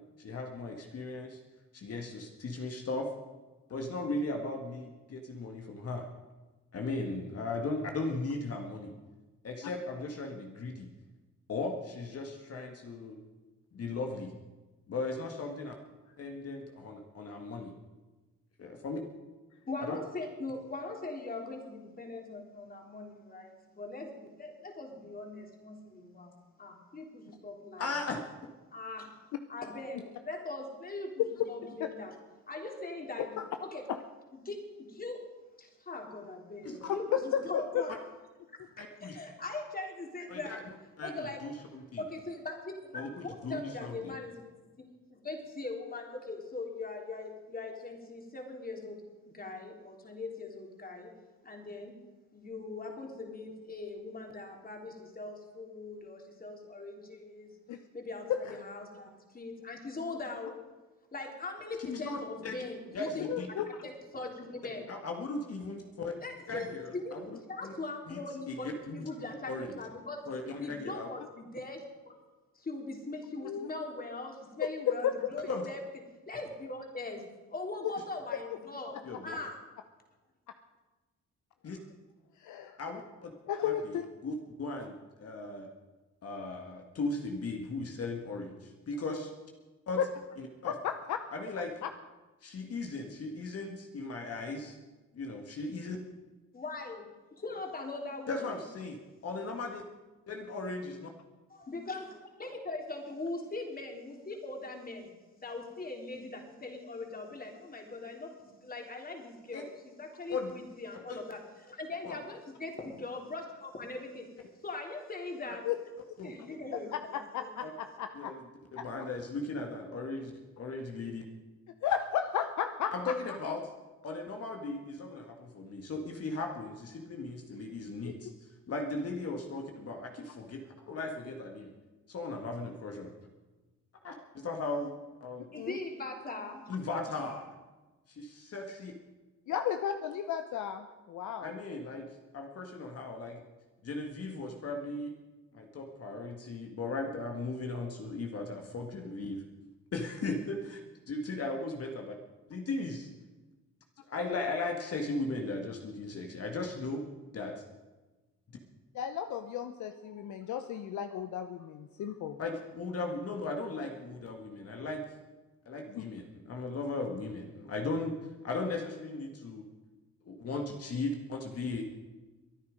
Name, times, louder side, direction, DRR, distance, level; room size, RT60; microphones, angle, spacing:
voice 1, 0.2-1.4 1.7-3.1 3.7-6.1 6.7-8.9 9.4-10.9 11.5-13.2 13.7-14.3 14.9-15.7 16.2-17.7 18.6-19.0 19.8-20.0 27.8-28.2 36.6-36.9 38.8-39.2 40.3-40.4 41.0-42.0 42.9-44.1 61.9-62.2 62.4-62.5 62.9-63.5 64.9-66.1 66.5-67.7 68.1-68.2 68.5-69.1 69.5-69.7 70.3-71.1 75.5-75.7 79.0-79.4 81.6-81.8 82.8-83.3 83.6-85.7 86.2-89.3 89.9-90.0 90.4-90.7 91.3-91.7 92.4-94.8 95.1-96.0 98.3-99.8 100.3-101.1 109.5-109.6 110.3-110.5 111.1-111.2 112.1-112.2 116.2-116.3 117.6-117.7 118.1-118.4 118.7-120.3 120.6-121.2 122.9-123.7 124.0-131.7 132.1-133.1 134.0-134.9 135.2-135.5 136.7-137.5 138.1-138.9 141.4-142.1 142.3-143.4 143.8-145.1 145.5-149.4 149.9-150.8 151.1-152.1 152.5-153.1 154.1-157.0 157.3-157.6 162.4-165.0 165.6-168.1 168.4-169.6 170.2-171.8, left 3 dB, 50° left, 2 dB, 1.8 m, -37 dB
voice 2, 19.7-26.3 26.6-27.9 28.7-29.1 29.5-32.2 32.5-33.9 34.3-35.2 35.6-37.9 38.5-38.6 39.0-40.5 41.0-41.4 42.0-49.0 49.3-51.1 51.4-51.9 52.3-57.5 57.9-60.6 61.1-63.2 63.8-64.9 66.2-70.2 70.6-72.2 72.5-75.8 76.3-77.2 77.5-79.6 96.5-97.1 97.4-98.6 101.5-105.1 105.4-108.3 108.6-114.3 114.6-115.7 116.2-117.5 135.5-136.6, left 3 dB, 30° left, 2 dB, 3.4 m, -41 dB
voice 3, 37.1-37.8 57.7-57.8 58.3-58.4 63.3-63.7 73.4-73.7 74.9-75.1 77.8-77.9 82.4-82.8 83.5-84.1 90.0-90.1 90.6-91.2 91.8-91.9 115.6-115.8 116.7-118.3 118.8-118.9 121.8-123.1 128.0-128.1 135.6-135.8 139.5-141.5 158.9-162.4 165.9-166.0, left 9 dB, 75° left, 9 dB, 0.8 m, -33 dB
22.5 x 9.8 x 5.2 m, 1.2 s
cardioid pair, 90°, 30 cm